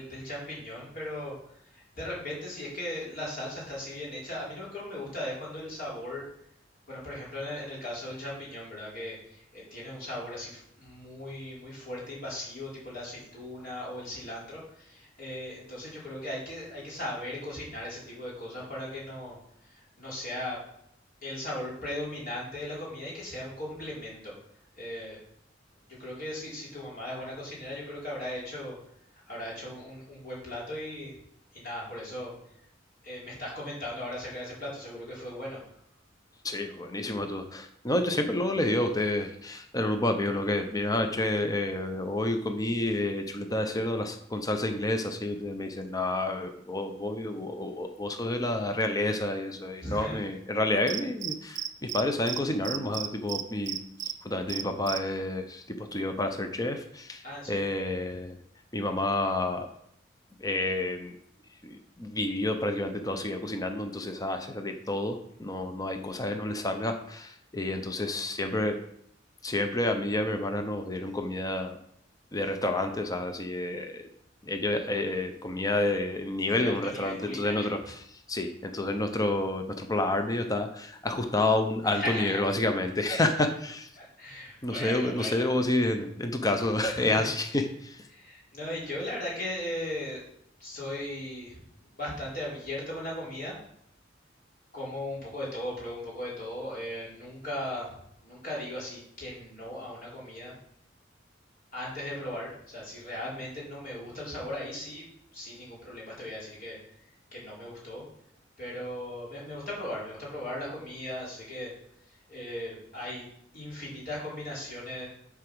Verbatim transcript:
del champiñón, pero de repente si es que la salsa está así bien hecha, a mí lo que me gusta es cuando el sabor, bueno, por ejemplo en el, en el caso del champiñón, ¿verdad? Que eh, tiene un sabor así muy, muy fuerte, invasivo, tipo la aceituna o el cilantro. Eh, entonces yo creo que hay que, hay que saber cocinar ese tipo de cosas para que no, no sea el sabor predominante de la comida y que sea un complemento. Eh, yo creo que si, si tu mamá es buena cocinera, yo creo que habrá hecho, habrá hecho un, un buen plato y, y nada, por eso eh, me estás comentando ahora acerca de ese plato, seguro que fue bueno. Sí, buenísimo todo. No, yo siempre luego les digo a ustedes, al grupo de amigos, ¿no? Que, mira, che, eh, hoy comí eh, chuleta de cerdo las- con salsa inglesa, así, y me dicen, no, vos, vos, vos- vos- vos sos de la realeza y eso, y no, mi- en realidad mi- mi- mis padres saben cocinar, más, tipo, mi, justamente mi papá es, tipo, estudió para ser chef, Ah, ¿en serio? eh, mi mamá eh, vivió prácticamente toda su vida cocinando, entonces hace de todo, no, no hay cosa que no le salga. Y entonces siempre, siempre a mí y a mi hermana nos dieron comida de restaurante, o sea, así, eh, ella eh, comida de nivel de un Alto restaurante, nivel, entonces culinario. nosotros, sí, entonces nuestro, nuestro paladar medio está ajustado a un alto nivel, básicamente. No sé, Bueno, no sé bueno. vos si en tu caso es así. No, y yo la verdad que eh, soy bastante abierto con la comida, como un poco de todo, pruebo un poco de todo. Eh, nunca, nunca digo así que no a una comida antes de probar. O sea, si realmente no me gusta el sabor, ahí sí, sin ningún problema te voy a decir que, que no me gustó. Pero me, me gusta probar, me gusta probar la comida. Sé que eh, hay infinitas combinaciones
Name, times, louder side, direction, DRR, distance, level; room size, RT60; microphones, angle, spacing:
voice 1, 0.0-1.4 1.6-6.3 6.9-19.4 19.6-20.6 21.2-24.3 24.8-25.2 25.9-28.8 29.3-31.1 31.5-32.3 33.0-35.6 49.8-50.2 57.2-57.7 76.6-77.7 81.9-82.4 84.0-85.5 86.9-87.3 88.1-90.2 90.6-91.6 92.0-93.6 94.7-100.6 101.7-105.1 105.3-106.8 107.3-108.0 108.6-111.7 112.3-113.3 113.5-115.1, left 1 dB, 50° left, -6 dB, 4.1 m, -38 dB
voice 2, 36.4-58.4 58.7-59.7 60.4-61.2 61.6-68.8 69.4-71.8 72.3-74.1 74.4-83.9 84.6-88.1, left 2 dB, 20° left, 6 dB, 0.7 m, -29 dB
Cricket, 50.9-52.0 52.3-52.4 52.6-54.1 54.5-55.0, right 12 dB, 70° right, 0.6 m, -33 dB
8.2 x 4.9 x 6.1 m, 0.72 s
head